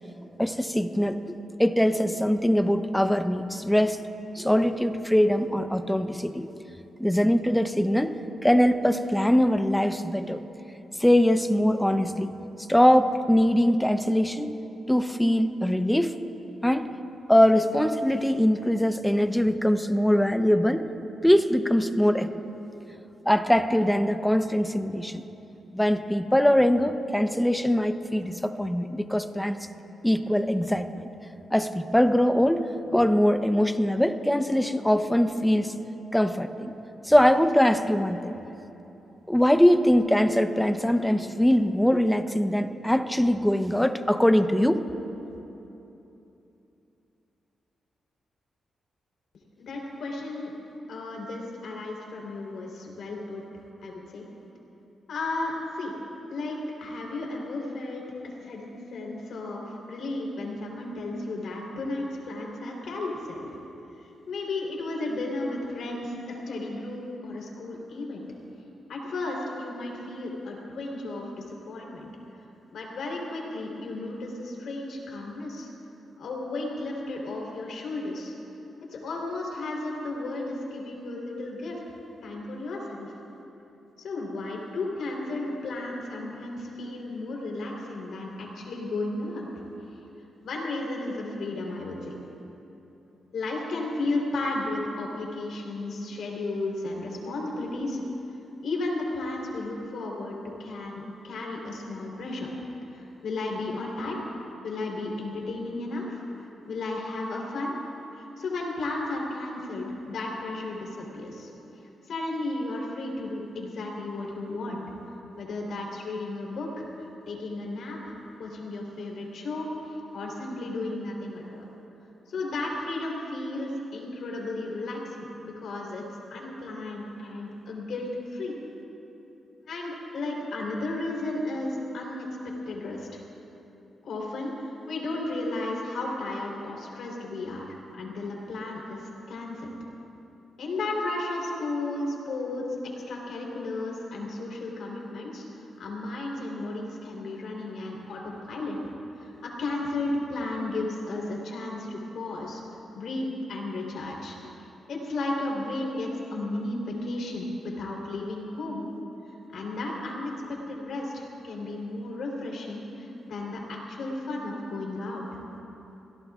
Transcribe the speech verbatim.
It's a signal. It tells us something about our needs rest, solitude, freedom, or authenticity. Listening to that signal can help us plan our lives better. Say yes more honestly. Stop needing cancellation to feel relief, and uh, responsibility increases, energy becomes more valuable, peace becomes more attractive than the constant simulation. When people are younger, cancellation might feel disappointment because plans equal excitement. As people grow old or more emotional level, cancellation often feels comforting. So I want to ask you one thing. Why do you think cancelled plans sometimes feel more relaxing than actually going out, according to you? That question uh, just arised from you was well put, I would say. Uh, see, like, have you ever felt a sudden sense of relief when someone tells you that tonight's plans are cancelled? Maybe it was a dinner with friends, a study group, or a school event. At first, you might feel a twinge of disappointment, but very quickly you notice a strange calmness, a weight lifted off your shoulders. It's almost as if the world is giving you a little gift, time for yourself. So, why do cancelled plans sometimes feel more relaxing than actually going out? One reason is the freedom, I would say. Life can feel packed with obligations, schedules, and responsibilities. Even the plans we look forward to can carry a small pressure. Will I be on time? Will I be entertaining enough? Will I have a fun? So, when plans are cancelled, that pressure disappears. Suddenly, you are free to do exactly what you want, whether that's reading a book, taking a nap, watching your favorite show, or simply doing nothing at all. So, that freedom feels incredibly relaxing because it's unplanned and guilt free. And like another reason is unexpected rest. Often, we don't realize how tired or stressed we are until a plan is cancelled. In that rush of school, sports, extracurriculars, and social commitments, our minds and bodies can be running an autopilot. A cancelled plan gives us a chance to pause, breathe, and recharge. It's like your brain gets a mini vacation without leaving home. And that unexpected rest can be more refreshing than the actual fun of going out.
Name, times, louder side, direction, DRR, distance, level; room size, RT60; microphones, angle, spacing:
voice 1, 0.4-1.2 1.6-4.0 4.3-6.5 7.0-8.2 8.4-10.4 11.0-12.3 12.7-14.5 14.9-16.1 16.6-16.9 17.3-20.9 21.2-22.3 23.3-25.2 25.7-29.6 30.0-31.1 31.5-35.7 36.1-36.7 37.0-38.3 39.3-44.8, equal, 5° left, 8 dB, 0.8 m, -22 dB
voice 2, 49.6-50.5 50.9-53.4 53.8-54.3 55.1-55.9 56.3-58.0 58.4-63.5 64.3-68.3 68.9-72.1 72.7-75.7 76.2-78.3 78.9-81.8 82.2-83.1 84.0-89.5 90.4-92.1 93.3-98.0 98.6-102.5 102.9-104.2 104.6-107.7 108.1-111.5 112.1-114.8 115.4-116.9 117.3-118.1 118.4-121.6 122.3-126.0 126.3-128.6 129.7-132.3 132.7-133.2 134.0-137.7 137.9-139.0 139.3-139.7 140.6-142.7 143.1-145.4 145.8-148.8 149.2-152.6 152.9-154.4 154.9-158.8 159.5-165.3, left 2 dB, 75° left, -1 dB, 3.7 m, -34 dB
26.5 x 17.0 x 2.5 m, 3.0 s
cardioid pair, 75°, 0 cm